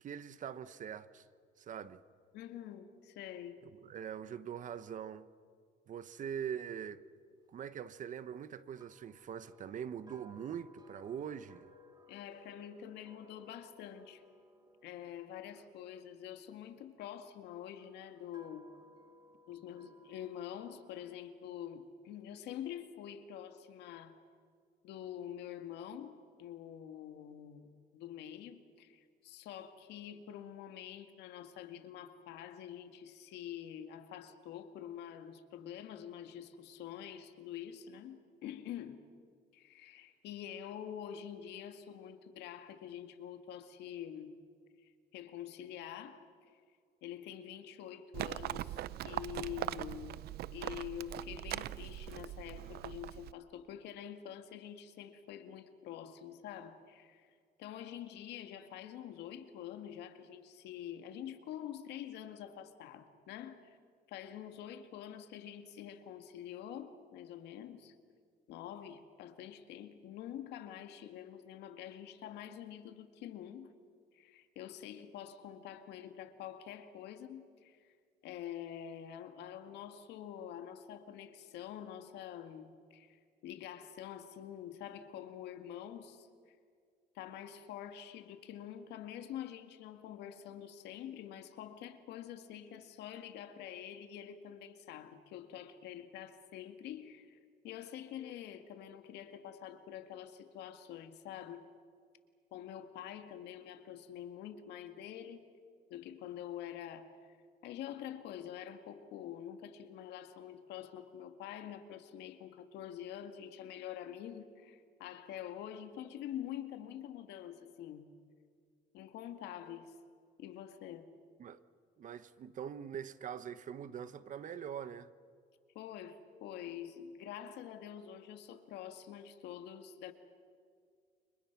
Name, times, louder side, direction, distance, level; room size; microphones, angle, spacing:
voice 1, 0.0-1.2 1.6-2.0 3.8-5.3 5.9-7.0 7.5-11.7 121.4-121.6 122.0-125.1, right 8 dB, 50° right, 1.2 m, -43 dB
voice 2, 2.3-3.6 12.1-14.2 14.8-18.7 19.5-24.2 24.8-39.0 39.5-44.4 44.8-46.2 47.0-48.8 49.0-50.2 50.5-57.3 57.6-63.8 64.1-68.0 68.5-73.7 74.1-77.9 78.2-86.3 87.1-101.6 102.5-105.5 105.9-107.1 107.6-118.1 118.9-120.0 120.4-121.1 125.7-130.1, left 10 dB, 80° left, 2.1 m, -46 dB
sound 1, 8.8-16.9 17.7-21.1, equal, 25° right, 2.4 m, -63 dB
Livestock farm animals working animals, 48.1-53.3, right 14 dB, 70° right, 0.6 m, -41 dB
29.5 x 26.5 x 6.1 m
cardioid pair, 110°, 17 cm